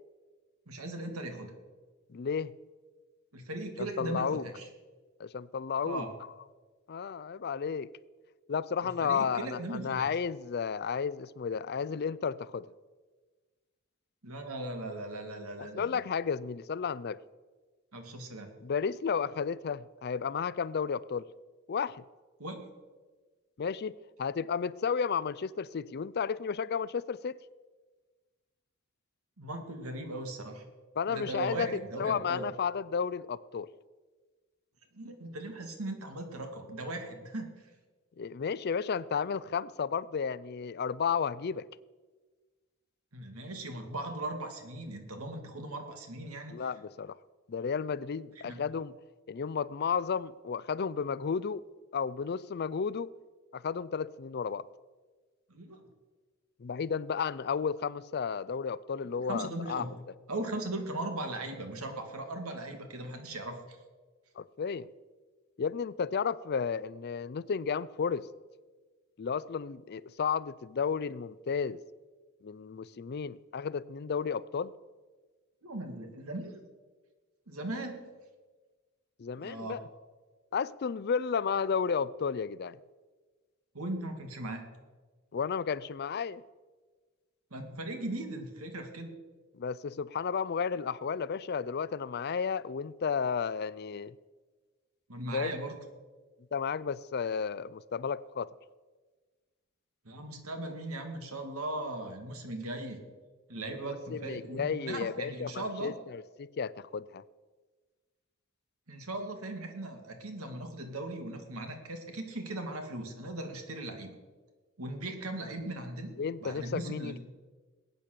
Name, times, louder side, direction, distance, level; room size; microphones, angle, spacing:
voice 1, 0.7-1.5 3.3-4.7 5.8-6.1 8.8-10.0 14.2-16.0 17.9-18.5 22.4-22.7 29.4-30.6 31.1-32.5 34.9-37.5 43.1-46.6 48.4-48.6 55.5-55.9 59.1-59.9 60.3-63.8 75.6-76.6 77.5-78.1 79.4-79.8 83.7-84.7 87.5-89.2 95.1-95.8 100.0-103.0 103.5-105.9 108.9-114.2 114.8-116.1 116.4-117.2, right 2 dB, 90° right, 2.5 m, -38 dB
voice 2, 2.1-2.5 3.8-4.4 5.2-6.1 6.9-7.9 8.5-12.7 15.6-17.2 18.6-21.3 21.7-22.0 23.6-27.4 31.0-31.7 32.0-33.7 38.2-41.7 46.5-47.2 47.5-48.9 49.3-51.7 51.9-53.1 53.5-54.7 56.6-59.8 64.4-64.9 65.6-68.3 69.2-71.8 72.4-74.7 79.2-79.8 80.5-82.8 85.3-86.4 89.5-94.1 95.3-95.5 96.5-98.5 103.9-107.2 116.2-117.2, left 6 dB, 50° left, 0.4 m, -33 dB
21.0 x 9.1 x 6.7 m
head